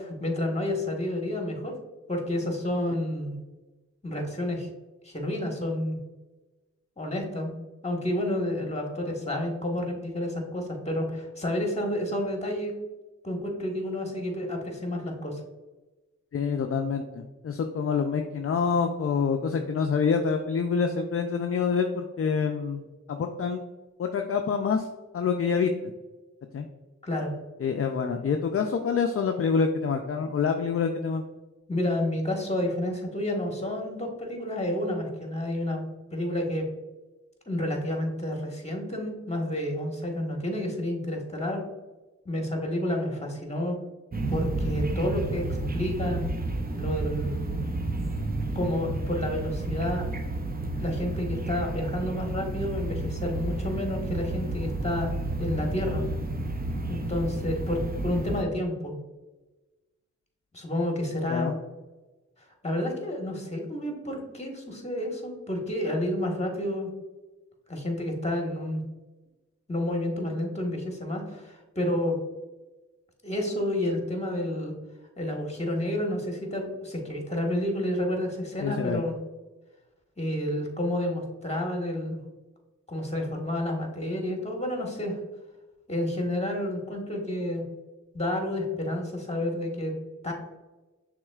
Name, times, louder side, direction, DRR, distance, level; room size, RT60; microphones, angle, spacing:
voice 1, 0.0-1.7 2.1-3.4 4.0-4.7 5.0-6.0 7.0-7.6 7.8-12.7 13.2-15.4 27.0-27.4 31.7-35.8 36.1-36.7 37.5-41.6 42.2-43.8 44.3-45.4 45.7-46.3 46.7-47.4 48.5-50.1 50.8-56.1 56.9-59.0 60.5-61.5 62.6-66.9 67.7-68.8 69.7-72.2 73.2-74.7 75.2-79.1 80.2-82.2 82.9-85.2 85.9-87.6 88.1-89.9 90.2-90.3, left 1 dB, 20° left, 1 dB, 1.4 m, -30 dB
voice 2, 16.3-23.6 24.0-24.9 25.1-25.7 26.5-26.7 27.6-31.2 61.3-61.5 78.6-79.0, left 6 dB, 50° left, 4 dB, 0.5 m, -26 dB
sound 1, 44.1-58.4, right 2 dB, 30° right, 0.7 m, -31 dB
6.0 x 3.7 x 2.4 m, 1.1 s
cardioid pair, 45°, 30 cm